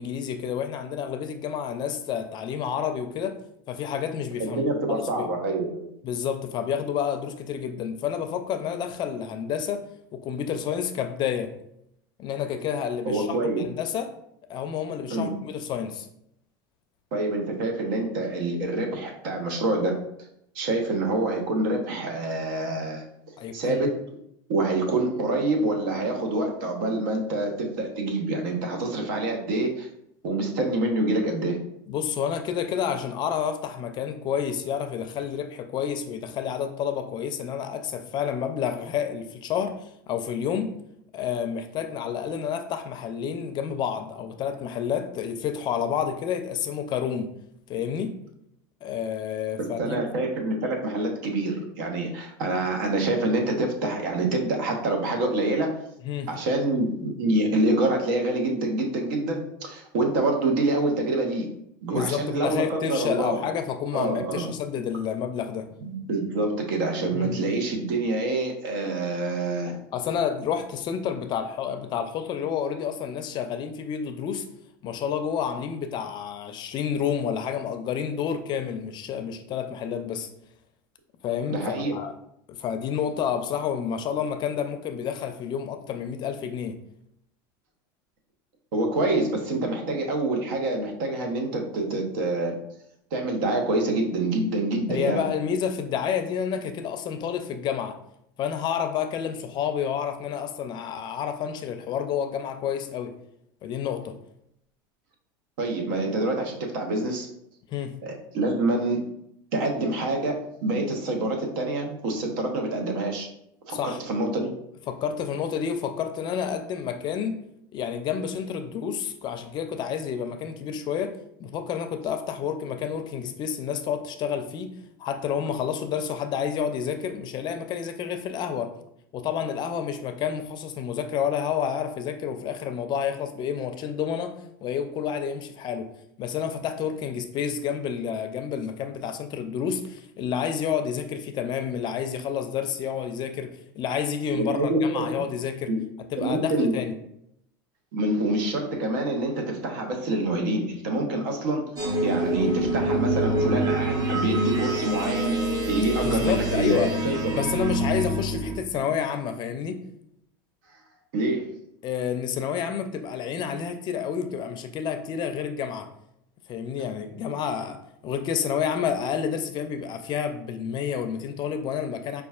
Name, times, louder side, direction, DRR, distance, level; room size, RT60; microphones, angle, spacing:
voice 1, 0.0-3.4 3.7-5.3 6.0-9.9 10.1-11.5 12.2-14.1 14.5-16.1 23.4-23.9 31.9-40.7 41.1-47.3 47.7-48.2 48.8-50.1 56.0-56.3 61.9-65.7 67.1-67.4 69.9-74.5 74.8-80.3 81.2-82.1 82.5-86.8 94.9-98.0 98.4-103.1 103.6-104.2 107.7-108.0 113.7-114.0 114.9-117.4 117.7-121.1 121.4-124.7 125.0-128.7 129.1-134.3 134.6-135.9 136.2-145.7 146.1-146.9 156.0-157.0 157.3-159.8 161.8-165.9 166.5-167.8 168.0-172.2, left 8 dB, 40° left, 8 dB, 0.4 m, -29 dB
voice 2, 4.4-5.9 13.0-13.6 15.1-15.3 17.1-20.0 20.5-23.0 23.5-23.9 24.5-29.9 30.2-31.6 49.8-55.7 56.3-61.5 61.8-63.4 63.9-64.5 65.8-69.8 81.5-81.9 88.7-92.5 93.1-95.3 105.6-107.3 108.0-109.1 109.5-113.3 113.7-114.5 144.3-145.3 145.7-145.8 146.2-146.8 147.9-151.6 152.0-157.3 161.1-161.4, right 2 dB, 70° right, 3 dB, 0.9 m, -26 dB
sound 1, 151.8-158.6, right 1 dB, 35° right, 0.8 m, -26 dB
5.2 x 2.3 x 2.4 m, 0.75 s
hypercardioid pair, 105°, 11 cm